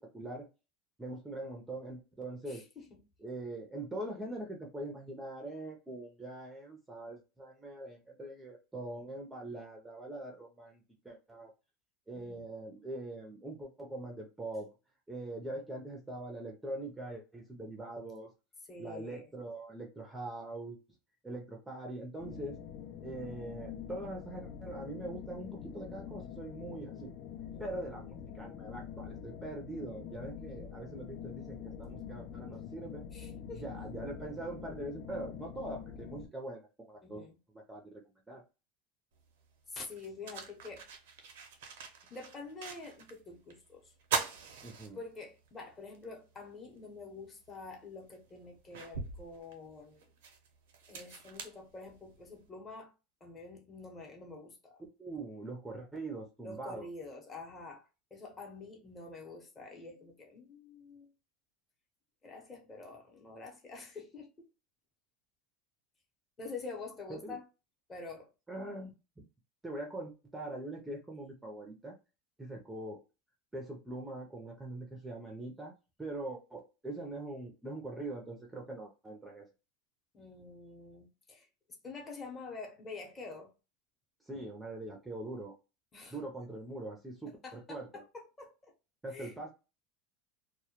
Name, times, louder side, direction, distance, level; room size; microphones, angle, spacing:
voice 1, 0.1-0.5 1.0-2.7 3.2-11.5 12.1-14.7 15.1-18.3 18.8-20.8 21.2-22.6 23.0-27.1 27.6-28.1 28.3-33.0 33.6-37.3 37.7-38.0 38.3-38.4 44.6-45.0 54.8-56.9 67.1-67.4 68.5-69.3 69.6-72.0 72.4-73.0 73.5-75.7 76.0-79.5 84.2-85.6 86.1-88.0 89.0-89.5, right 2 dB, 10° right, 0.5 m, -42 dB
voice 2, 2.5-3.0 12.2-12.5 18.7-19.3 27.5-27.8 33.1-33.6 37.0-37.4 39.7-40.9 42.1-43.9 44.9-50.0 50.9-52.9 53.2-54.8 56.4-57.9 58.1-61.1 62.2-64.5 66.4-67.4 67.9-68.3 80.1-81.5 81.8-83.5 85.9-86.2 87.3-88.7 89.1-89.3, left 3 dB, 20° left, 0.8 m, -47 dB
sound 1, 22.2-36.3, left 8 dB, 50° left, 0.4 m, -45 dB
Lights a candle light with a match, 39.2-39.3 39.8-43.2 43.5-43.6 44.0-45.5 45.9-46.0 47.5-47.6 48.1-52.3, right 6 dB, 85° right, 0.6 m, -41 dB
2.1 x 2.1 x 2.9 m
supercardioid pair, 140°, 0 cm